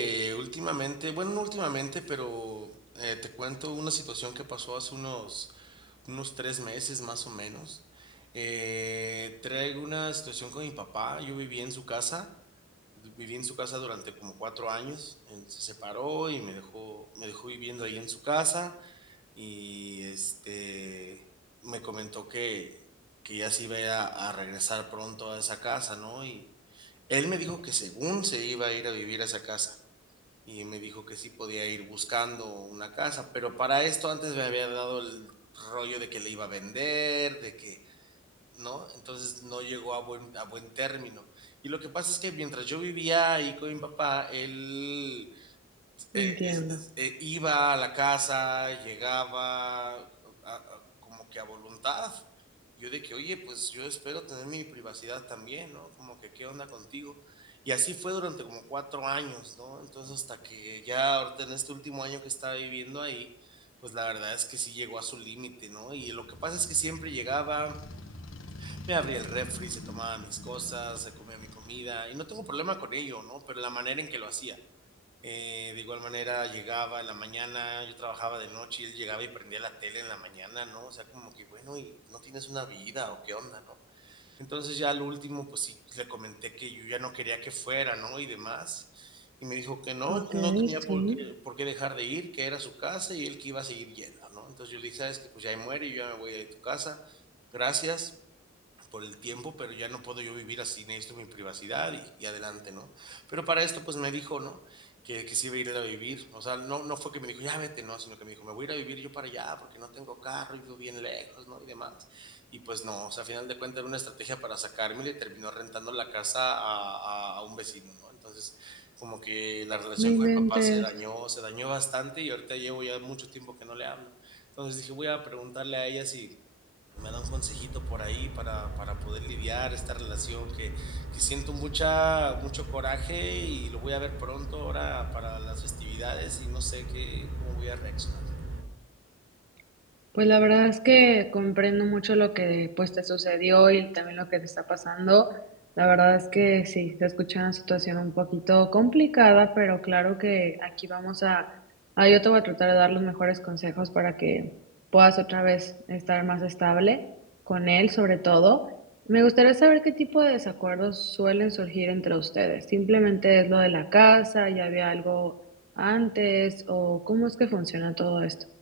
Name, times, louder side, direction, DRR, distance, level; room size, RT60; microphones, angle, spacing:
voice 1, 0.0-2.7 2.9-12.3 12.9-21.2 21.6-22.8 23.2-26.5 26.7-29.8 30.5-38.0 38.5-45.6 46.1-52.2 52.8-67.8 68.6-74.6 75.2-97.2 97.5-98.1 98.8-126.3 126.9-138.2, right 3 dB, 25° right, 9 dB, 1.0 m, -35 dB
voice 2, 46.1-46.8 90.1-91.2 120.0-120.8 140.1-145.3 145.8-151.4 152.0-154.5 154.9-157.0 157.5-158.6 159.1-165.3 165.8-168.3, right 4 dB, 50° right, 14 dB, 0.7 m, -22 dB
Motorcycle, 66.0-72.6, left 2 dB, 75° left, 1.2 m, -45 dB
sound 1, 127.0-138.6, right 2 dB, 85° right, 4.4 m, -36 dB
15.5 x 9.1 x 6.5 m, 0.71 s
head